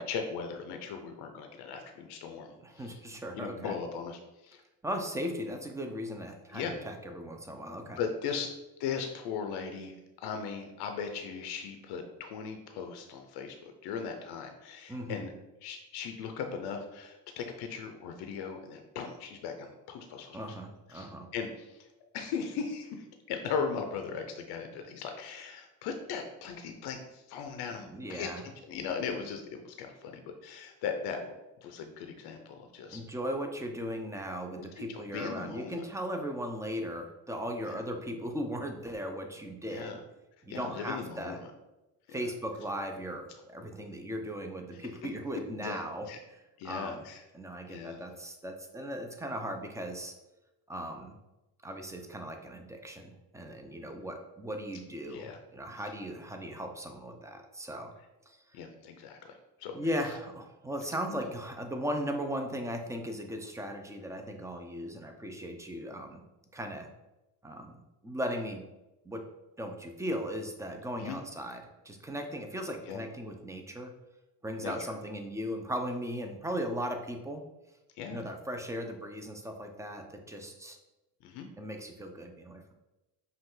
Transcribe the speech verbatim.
I checked weather to make sure we weren't gonna get an afternoon storm, Sure, you know, okay. blow up on us. Oh, safety, that's a good reason to have Yeah, your pack every once in a while, okay. but this this poor lady, I mean, I bet you she put twenty posts on Facebook during that time, and Mhm. sh she'd look up enough to take a picture or a video, and then boom, she's back down, post, post, post, post. Uh-huh, uh-huh. And and her and my brother actually got into it. He's like, "Put that blankety blank phone down and pay Yeah. attention," you know, and it was just it was kinda funny, but that that w was a good example of just Enjoy what you're doing now with the people enjoy you're being the around. You can moment. tell everyone later, the all your Yeah, other people who weren't there, what you did. yeah, You yeah, don't live in the have to moment. Yeah, Facebook Live your everything that you're doing with the people you're with exactly. now. Yeah, Um, no, I get yeah, that. That's that's and it's kinda hard because, um, obviously, it's kinda like an addiction, and then, you know, what what do you do? yeah, You know, how do you how do you help someone with that? So yeah, exactly. So, yeah. Well, it sounds like uh, the one number one thing I think is a good strategy that I think I'll use, and I appreciate you um, kind of um, letting me what know what you feel is that going mhm, outside, just connecting. It feels like yeah, connecting with nature brings out nature. something in you, and probably me, and probably a lot of people. You know, Yeah, that fresh air, the breeze, and stuff like that. That just mhm. it makes you feel good being away from.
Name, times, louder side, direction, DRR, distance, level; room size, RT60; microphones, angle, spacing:
voice 1, 0.0-3.0 3.3-4.6 6.5-6.8 8.0-8.5 8.8-10.0 10.2-15.3 15.6-20.6 20.9-21.9 22.1-31.2 31.6-33.0 34.8-35.8 37.7-37.8 39.7-40.0 40.5-41.5 42.1-42.2 44.7-44.8 45.6-45.8 46.1-46.2 46.6-47.2 47.7-48.0 55.1-55.4 58.5-59.8 61.1-61.2 71.0-71.2 72.9-73.0 74.6-74.7 78.0-78.2 81.2-81.5, left 6 dB, 85° left, 5 dB, 0.6 m, -38 dB
voice 2, 2.6-3.8 4.8-8.0 14.9-15.3 20.3-21.3 27.9-28.4 32.9-40.0 40.4-41.4 42.1-47.0 47.3-50.1 50.7-51.2 51.6-57.9 58.3-58.4 59.7-66.2 66.5-66.9 67.4-68.7 69.0-69.3 69.6-73.9 74.4-77.4 78.1-80.8 81.6-82.7, equal, 10° right, 4 dB, 0.5 m, -37 dB
5.5 x 2.4 x 3.7 m, 0.99 s
cardioid pair, 110°, 38 cm